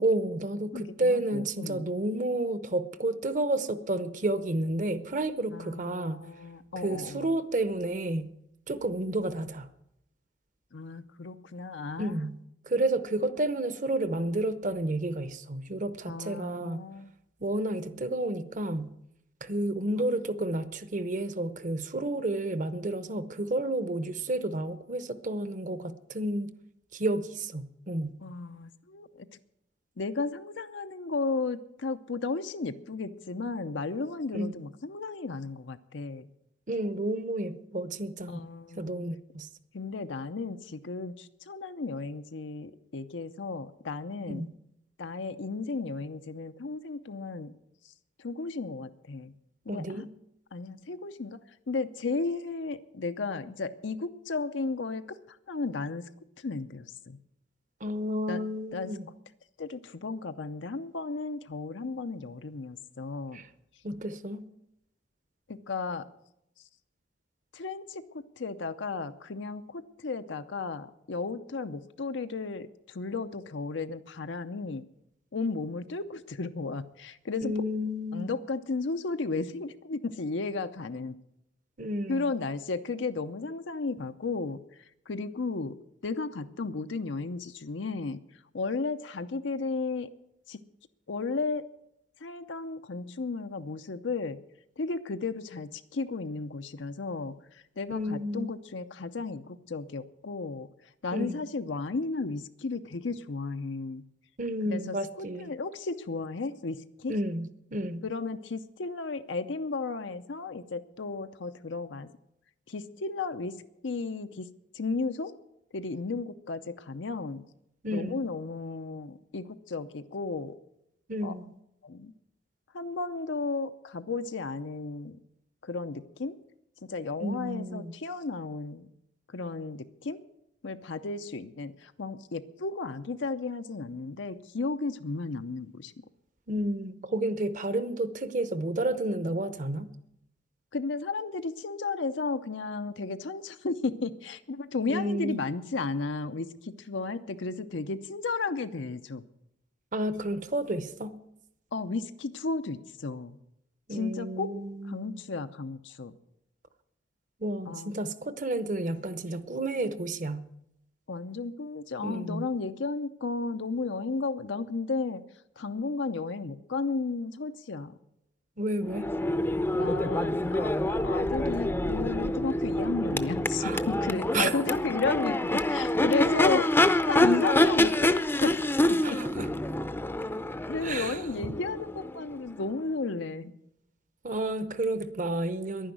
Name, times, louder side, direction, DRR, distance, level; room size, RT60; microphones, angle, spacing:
voice 1, 0.0-6.2 6.8-8.3 8.7-9.7 12.0-12.4 12.7-16.8 17.4-18.9 19.4-26.5 26.9-28.2 34.3-34.5 36.7-38.4 38.7-39.5 44.3-44.5 49.7-50.1 57.8-59.0 63.3-63.5 63.8-64.5 77.4-78.3 81.8-82.3 97.9-98.5 101.1-101.4 104.4-105.5 107.1-108.0 117.8-118.2 121.1-121.5 127.2-127.9 136.5-139.9 144.9-145.4 149.9-151.1 153.9-155.2 157.4-160.5 162.0-162.5 168.6-169.1 173.6-173.8 174.3-174.5 179.0-179.5 180.8-181.2 184.2-185.9, right 1 dB, 45° right, 13 dB, 0.9 m, -31 dB
voice 2, 0.7-1.9 5.5-7.3 10.7-12.1 16.1-17.1 28.2-29.4 30.0-36.3 38.3-39.1 39.7-44.4 45.0-47.6 47.8-47.9 48.2-49.3 49.7-50.1 50.5-51.4 51.7-56.1 56.4-57.2 58.3-58.4 58.7-58.9 59.6-63.4 65.5-66.1 67.5-74.8 75.3-77.5 78.1-81.2 82.1-90.1 90.5-90.6 91.1-91.7 92.2-94.4 94.8-100.7 101.0-104.0 104.7-107.2 108.0-112.1 112.7-113.6 113.8-114.5 114.7-115.4 115.7-117.4 117.9-120.6 121.2-121.3 121.8-122.1 122.7-125.2 125.6-126.4 126.8-128.9 129.3-130.2 130.6-135.9 140.7-149.2 151.7-153.4 153.9-156.1 157.7-158.0 161.1-165.2 165.6-168.0 169.7-178.6 178.8-179.2 180.6-183.5, left 3 dB, 90° left, 8 dB, 0.7 m, -34 dB
Crowd / Race car auto racing / Accelerating revving vroom, 168.9-182.7, left 1 dB, 10° left, 0.5 m, -27 dB
11.0 x 10.0 x 9.3 m, 0.78 s
head